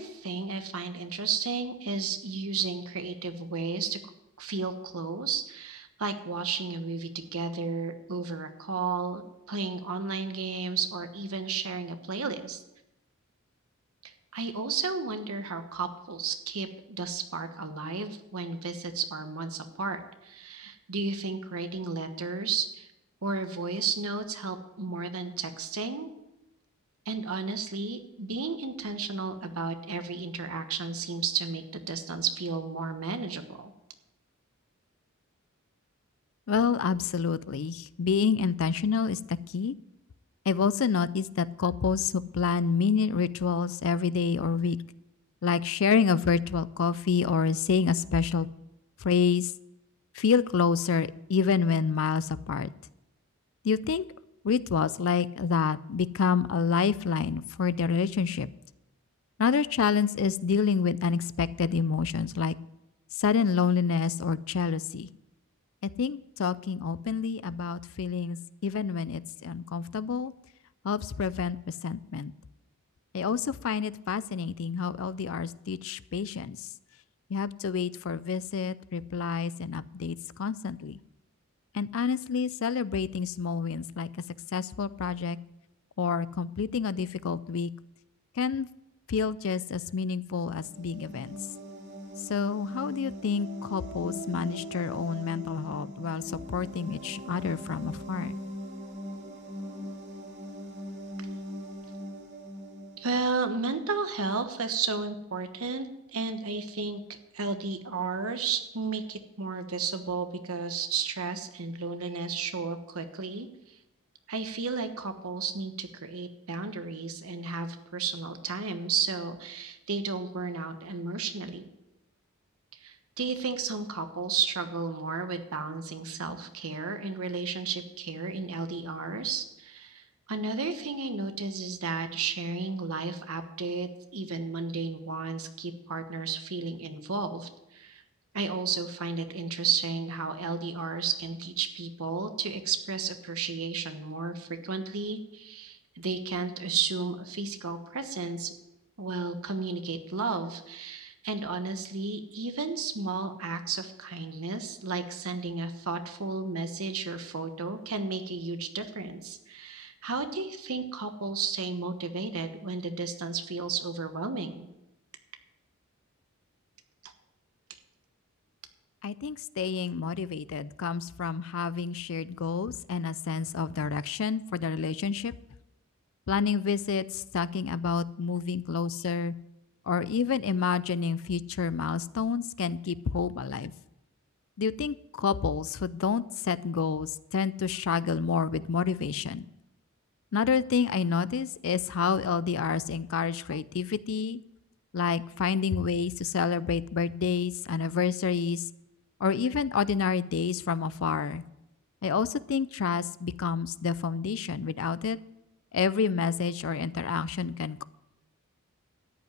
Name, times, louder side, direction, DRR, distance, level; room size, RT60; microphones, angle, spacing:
voice 1, 0.0-4.0 4.4-9.2 9.5-12.6 14.0-22.9 23.2-26.1 27.1-33.7 103.0-113.5 114.3-121.7 122.7-138.0 138.3-148.5 149.0-164.7 167.0-167.1, right 4 dB, 80° right, 8 dB, 1.1 m, -33 dB
voice 2, 36.5-39.7 40.5-44.8 45.4-48.5 49.0-49.5 50.2-52.7 53.6-54.1 54.4-58.5 59.4-62.5 63.2-65.1 66.0-70.3 70.8-71.6 71.8-72.3 73.1-76.6 77.3-81.0 81.7-84.1 84.5-85.4 86.0-87.7 88.4-88.7 89.1-91.4 92.3-98.3 169.0-175.3 176.3-179.3 179.9-183.7 184.6-189.5 190.3-194.4 194.9-198.6 199.2-201.4 202.0-205.2 205.7-207.8, left 6 dB, 65° left, 19 dB, 0.4 m, -28 dB
sound 1, 90.4-104.0, left 1 dB, 50° right, 2.5 m, -41 dB
13.5 x 5.6 x 9.4 m, 0.89 s
head